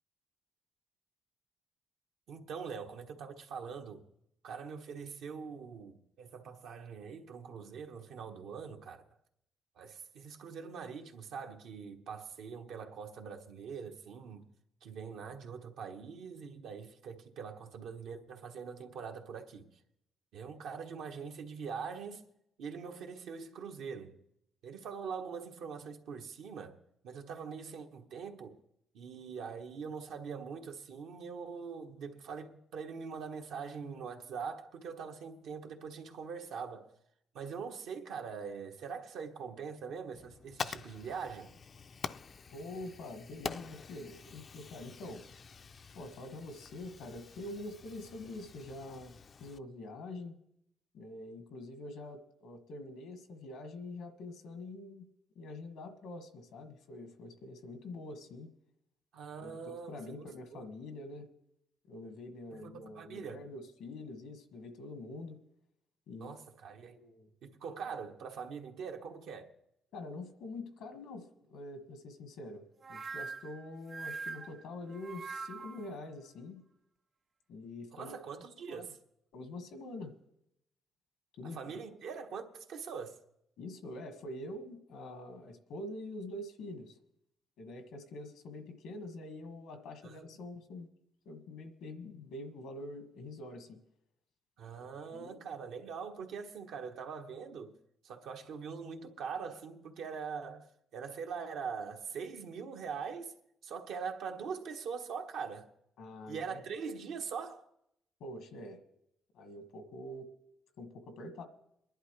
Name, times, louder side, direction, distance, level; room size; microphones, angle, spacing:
voice 1, 2.3-4.0 4.4-9.0 9.8-14.5 14.8-19.7 20.3-22.2 22.6-24.1 24.6-26.8 27.0-28.6 28.9-36.9 37.3-41.5 59.1-60.1 60.5-60.7 62.5-63.4 66.1-67.0 67.4-69.5 77.9-78.9 81.5-83.1 90.0-90.4 94.6-97.7 98.0-100.7 100.9-103.3 103.6-105.7 106.3-107.7, right 6 dB, 80° right, 1.2 m, -43 dB
Fire, 40.1-49.6, left 5 dB, 45° left, 0.4 m, -46 dB
voice 2, 42.5-45.2 45.9-49.1 49.4-50.4 50.9-55.1 55.3-58.5 59.4-61.3 61.8-65.4 66.1-66.3 66.9-67.3 69.9-76.6 77.5-78.2 78.7-78.9 79.3-80.1 81.4-81.6 83.6-87.0 87.6-90.9 91.2-93.8 94.8-95.5 106.0-106.6 108.2-108.8 109.3-110.3 110.8-111.4, left 2 dB, 90° left, 1.6 m, -45 dB
sound 1, 72.8-75.9, right 4 dB, 40° right, 0.4 m, -43 dB
22.0 x 11.0 x 3.3 m
cardioid pair, 90°, 0 cm